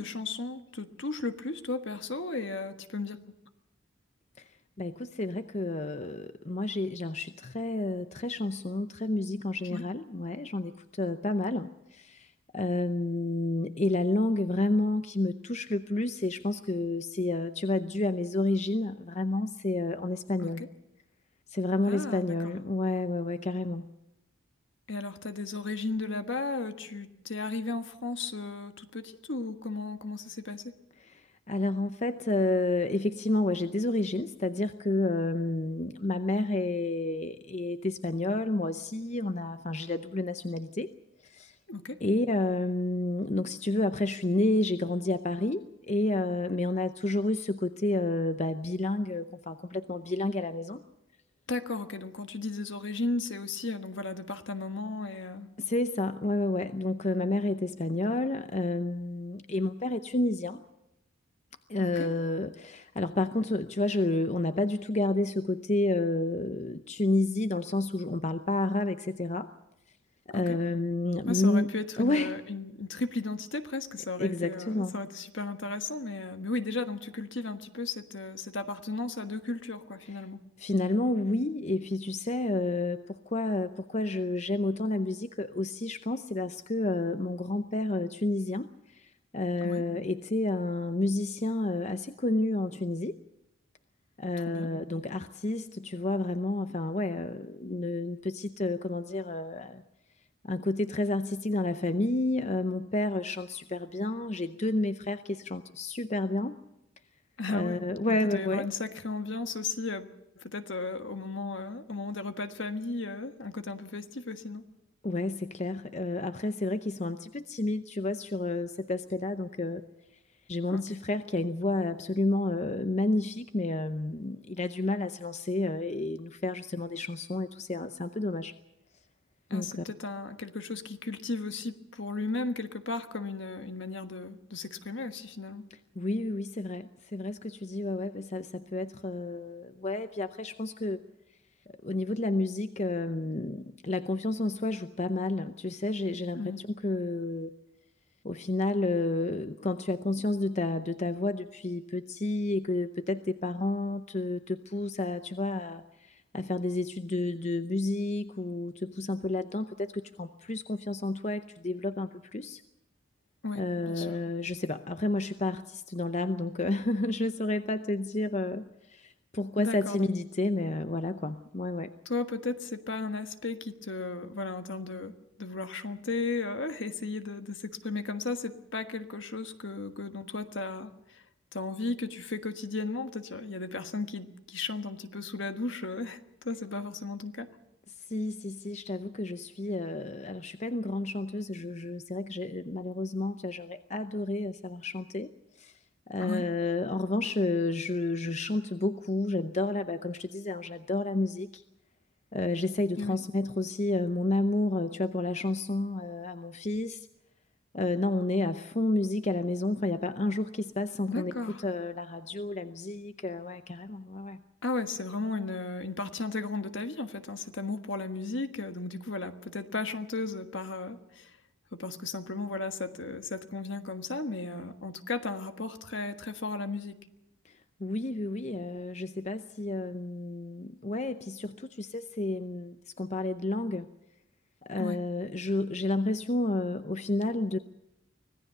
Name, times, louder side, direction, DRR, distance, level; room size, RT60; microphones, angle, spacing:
voice 1, 0.0-3.2 9.7-9.8 20.4-20.5 21.9-22.3 24.9-30.7 41.7-42.0 51.5-55.5 61.8-62.1 70.3-70.6 71.3-80.4 89.6-89.8 94.5-94.7 107.4-114.6 120.7-120.9 129.5-135.6 146.3-146.6 163.4-164.1 169.6-170.1 172.0-175.1 175.4-181.2 181.5-186.2 186.4-187.5 196.2-196.4 203.0-203.2 211.1-211.6 214.6-221.4 221.7-227.0 234.8-235.0, left 3 dB, 65° left, 8 dB, 1.4 m, -35 dB
voice 2, 4.8-20.6 21.5-23.9 31.0-40.9 41.2-41.6 42.0-50.8 55.6-60.6 61.7-69.5 70.3-71.7 72.0-72.3 74.2-74.9 80.6-93.2 94.2-99.8 100.4-106.6 107.5-108.7 115.0-119.8 120.5-128.5 129.5-129.8 136.0-141.0 141.8-146.4 146.7-147.5 148.2-162.6 163.6-171.9 188.1-195.3 195.6-195.7 196.1-201.6 202.3-207.1 207.7-214.4 227.4-227.5 227.8-233.9 234.6-237.6, left 2 dB, 35° left, 10 dB, 0.7 m, -30 dB
25.0 x 17.5 x 6.8 m, 0.88 s
head